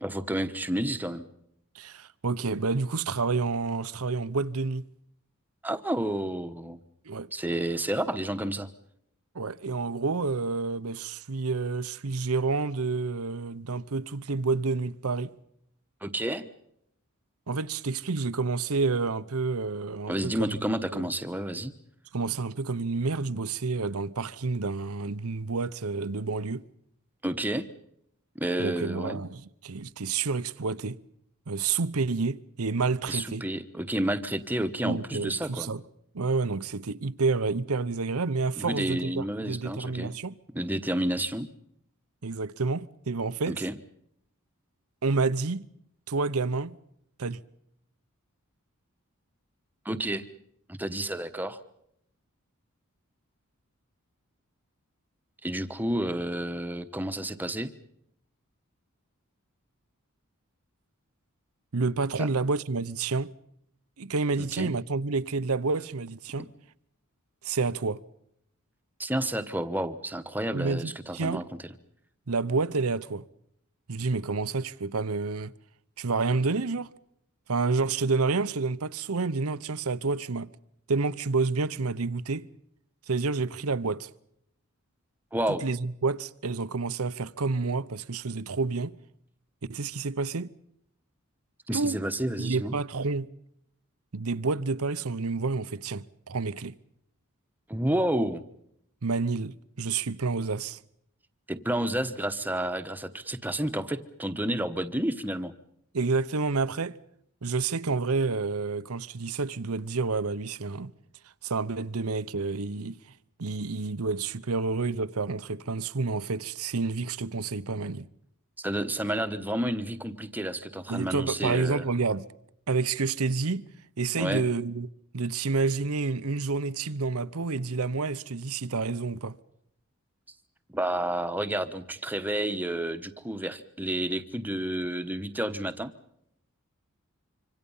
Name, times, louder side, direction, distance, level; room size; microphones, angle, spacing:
voice 1, 0.0-1.2 5.6-6.8 7.3-8.7 16.0-16.5 20.1-21.7 27.2-27.7 28.4-29.2 33.1-35.7 38.6-40.2 40.5-41.5 43.5-43.8 49.8-50.2 50.7-51.6 55.4-57.7 62.2-62.3 64.4-64.7 69.0-71.4 85.3-85.6 91.7-92.7 97.7-98.5 101.5-105.5 118.6-121.9 124.1-124.4 130.7-135.9, right 1 dB, 10° right, 1.1 m, -30 dB
voice 2, 1.7-4.9 7.0-7.3 9.3-15.3 17.5-20.6 20.9-21.1 22.1-26.6 28.6-31.0 31.5-33.4 34.8-35.8 36.1-40.3 42.2-43.7 45.0-45.6 46.1-46.8 47.2-47.4 61.7-63.3 64.0-66.5 67.4-68.0 70.5-71.4 72.3-73.2 73.9-75.5 76.0-76.9 77.5-80.5 80.9-82.5 83.1-84.1 85.6-89.0 89.7-90.5 91.7-92.0 92.4-93.3 94.1-96.8 99.0-100.8 105.9-107.0 107.4-110.9 111.4-113.0 113.4-118.1 120.9-122.2 122.7-123.6 124.0-124.9 125.1-129.4, right 4 dB, 85° right, 0.8 m, -29 dB
26.0 x 25.5 x 5.6 m
head